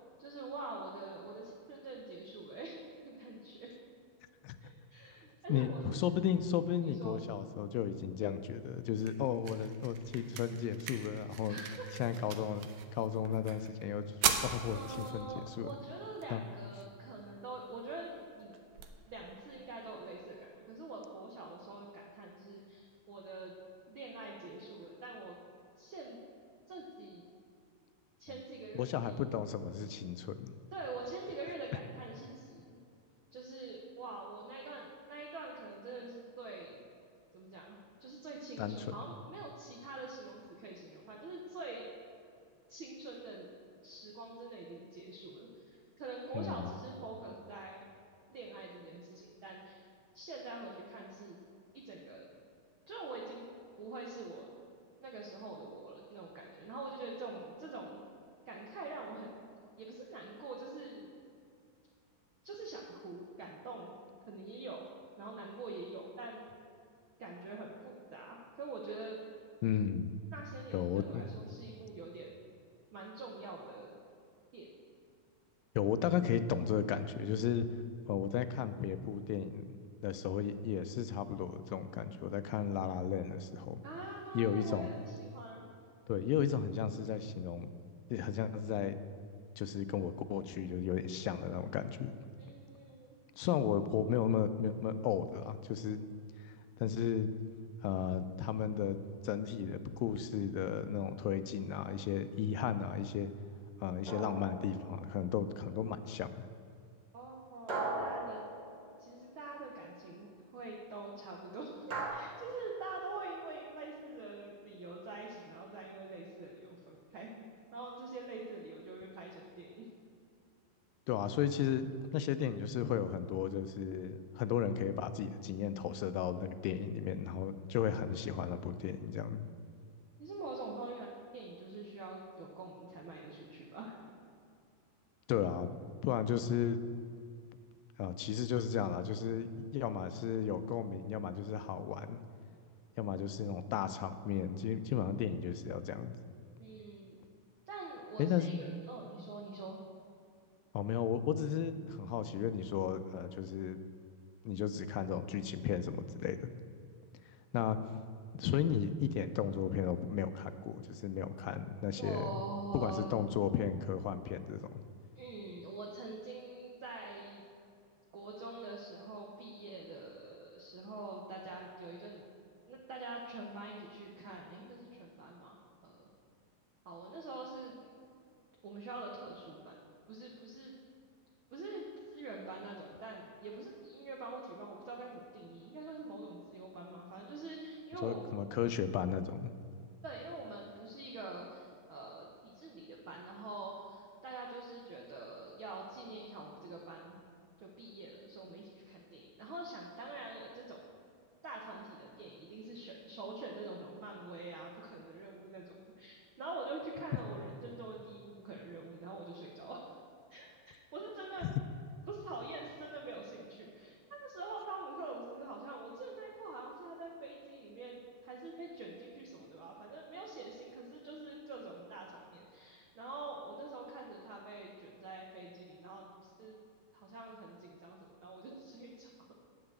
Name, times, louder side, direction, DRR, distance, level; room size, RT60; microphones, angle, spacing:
voice 1, 0.2-2.8 3.0-3.7 4.6-6.1 6.8-7.2 11.5-11.9 14.7-18.5 19.1-23.5 23.9-25.4 25.8-26.2 26.7-27.2 28.2-29.1 30.7-32.8 33.3-36.8 37.3-41.9 42.7-43.5 43.8-47.8 48.3-49.9 50.1-51.4 51.7-52.3 52.9-54.5 55.0-58.0 58.5-59.3 59.8-61.1 62.4-63.9 64.3-64.9 65.2-66.4 67.2-69.2 70.3-72.3 72.9-74.0 74.5-74.7 83.8-85.7 92.4-93.2 107.1-108.4 109.0-119.9 130.2-131.1 131.3-134.0 146.6-147.2 147.7-149.8 162.0-163.1 165.1-167.4 168.1-172.3 172.7-175.6 175.8-176.0 176.8-177.9 178.6-179.8 180.1-180.7 181.5-188.2 190.0-197.2 197.6-200.9 201.4-210.0 210.3-211.5 212.1-226.6 226.9-229.4, right 3 dB, 90° right, 0 dB, 1.1 m, -46 dB
voice 2, 5.5-11.6 12.0-15.7 16.3-16.4 28.8-30.5 38.6-38.9 46.3-46.7 69.6-70.1 70.7-71.2 75.8-77.7 78.1-79.8 80.0-83.8 84.3-84.9 86.1-87.7 88.1-89.0 89.6-92.1 93.4-96.0 96.4-97.3 97.8-99.0 99.2-103.3 103.8-106.5 121.1-121.9 122.1-129.5 135.3-135.7 136.0-136.8 138.0-142.2 143.0-146.2 148.2-148.6 150.7-153.8 154.5-156.5 157.5-157.8 158.4-162.3 162.7-164.7 188.0-189.5 211.4-211.5, left 9 dB, 85° left, 12 dB, 2.2 m, -34 dB
sound 1, 8.4-20.4, right 8 dB, 75° right, 1.9 m, -42 dB
sound 2, 104.1-105.3 107.7-109.4 111.9-112.1, right 3 dB, 40° right, 2.0 m, -39 dB
9.6 x 7.9 x 7.9 m, 2.4 s
omnidirectional pair, 4.0 m